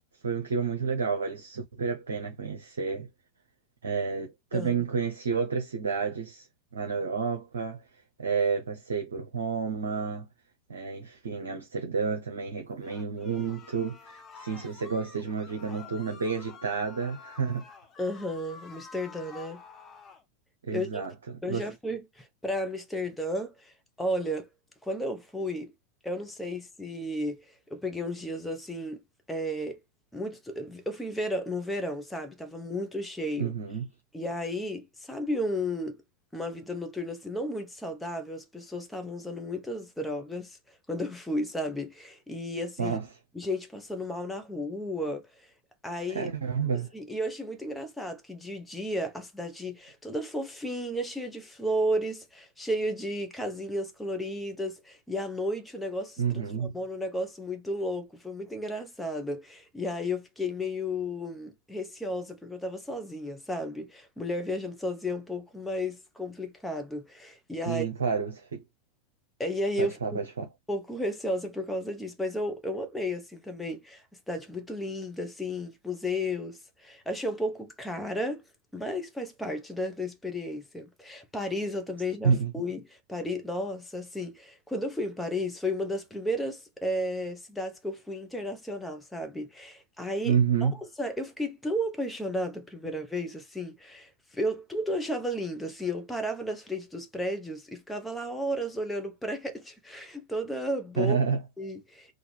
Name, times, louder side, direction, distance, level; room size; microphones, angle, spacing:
voice 1, 0.2-3.1 3.8-6.5 6.7-7.8 8.2-10.3 10.7-17.6 20.6-21.1 21.5-21.7 33.4-33.9 42.8-43.1 46.1-46.9 56.2-56.7 67.7-68.6 69.8-70.5 82.2-82.5 90.2-90.8 101.0-101.4, right 6 dB, 65° right, 0.9 m, -30 dB
Cry for help- Collective, 12.8-20.2, left 5 dB, 25° left, 0.9 m, -49 dB
voice 2, 18.0-19.6 20.7-21.0 21.4-23.7 24.0-24.5 24.8-25.7 26.0-29.0 29.3-29.8 30.1-33.5 34.1-36.0 36.3-40.6 40.9-43.0 43.3-45.3 45.8-46.3 46.9-67.9 69.4-70.2 70.7-78.4 78.7-90.7 91.0-101.2 101.6-102.1, left 1 dB, 5° left, 1.1 m, -33 dB
4.0 x 2.5 x 4.5 m
figure-of-eight pair, 90°, 0 cm